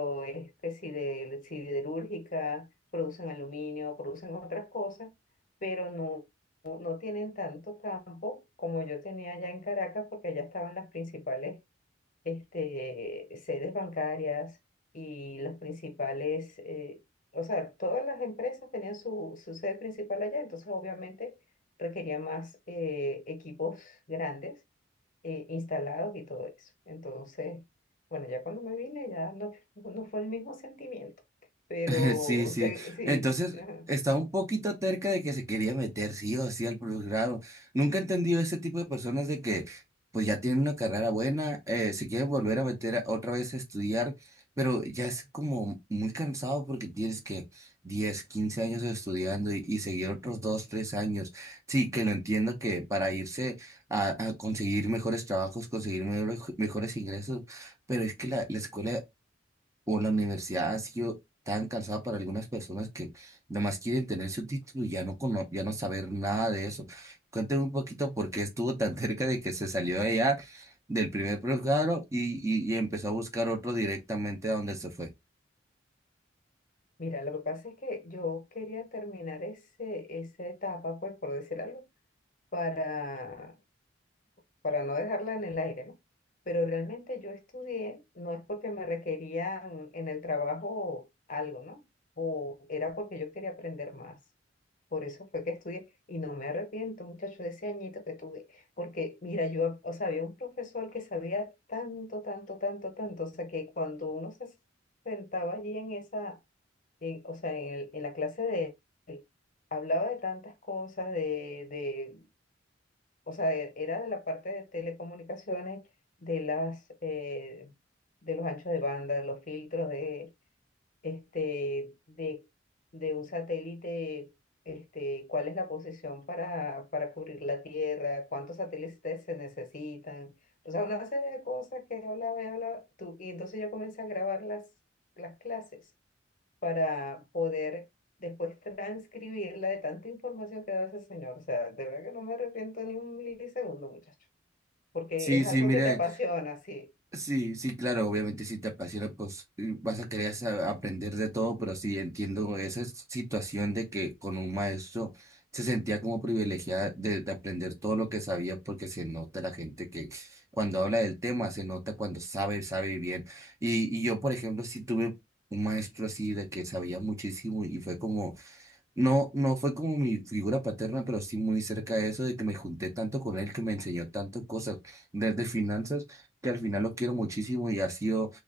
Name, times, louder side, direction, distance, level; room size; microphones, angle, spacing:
voice 1, 0.0-2.7 2.9-5.1 5.6-6.2 6.6-11.6 12.2-14.6 14.9-17.0 17.3-21.3 21.8-24.6 25.2-26.5 26.9-27.6 28.1-31.1 31.7-33.8 77.0-81.9 82.5-83.6 84.6-85.9 86.5-91.8 92.2-94.2 94.9-104.5 105.0-106.4 107.0-108.7 109.1-109.2 109.7-112.2 113.3-115.8 116.2-117.7 118.2-120.3 121.0-122.4 122.9-124.3 124.7-130.3 130.6-134.7 135.2-135.8 136.6-137.9 138.2-144.0 144.9-146.9, left 2 dB, 45° left, 0.9 m, -35 dB
voice 2, 31.9-32.7 33.1-33.6 33.9-39.8 40.1-44.1 44.6-59.0 59.9-61.2 61.5-75.1 145.2-146.0 147.1-155.1 155.5-165.1 165.5-178.3, right 1 dB, 15° right, 0.7 m, -31 dB
3.2 x 2.5 x 3.6 m
head